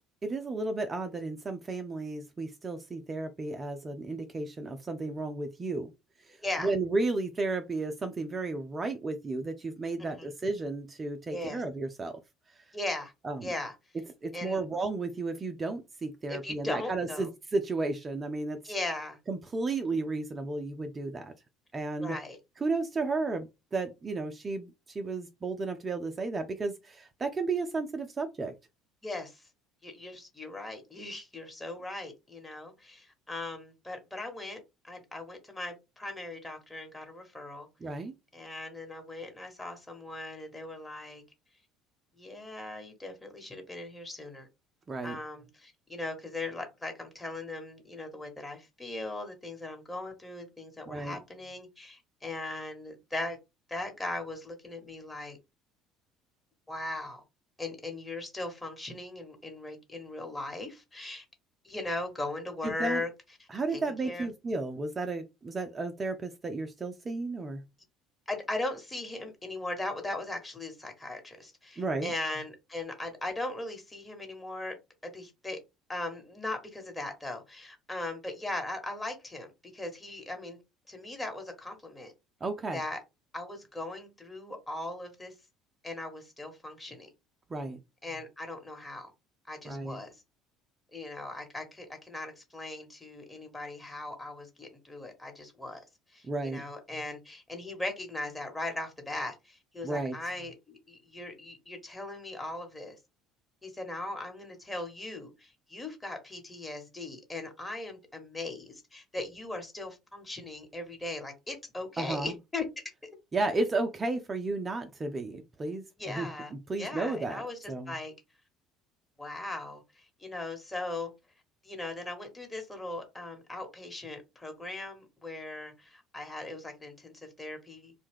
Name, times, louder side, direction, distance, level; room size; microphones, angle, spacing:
voice 1, 0.2-5.9 6.2-12.2 12.5-12.6 13.2-13.5 14.2-18.6 19.3-21.3 21.7-22.2 22.6-28.6 37.8-38.1 44.9-45.2 50.9-51.2 62.6-63.0 63.5-67.6 71.8-72.1 82.4-82.8 87.5-87.8 89.7-90.0 96.2-96.6 99.8-100.2 112.0-112.3 113.3-117.4 117.7-117.9, right 3 dB, 25° right, 0.4 m, -33 dB
voice 2, 6.4-6.7 10.0-10.3 11.3-11.6 12.7-13.1 13.4-13.7 14.3-14.6 16.3-17.3 18.6-19.2 22.0-22.4 29.0-29.4 29.8-37.7 38.3-41.2 42.2-44.5 45.0-53.4 53.7-55.4 56.7-57.2 57.6-61.2 61.6-63.1 63.4-64.3 68.3-74.7 75.0-75.6 75.9-80.6 80.9-82.1 82.7-83.0 83.3-85.3 85.8-87.1 88.0-89.1 89.5-90.2 90.9-95.8 96.1-103.0 103.6-112.8 116.0-116.5 116.8-118.1 119.2-121.1 121.6-127.9, left 2 dB, 15° left, 1.1 m, -39 dB
2.6 x 2.2 x 3.4 m
figure-of-eight pair, 60°, 0 cm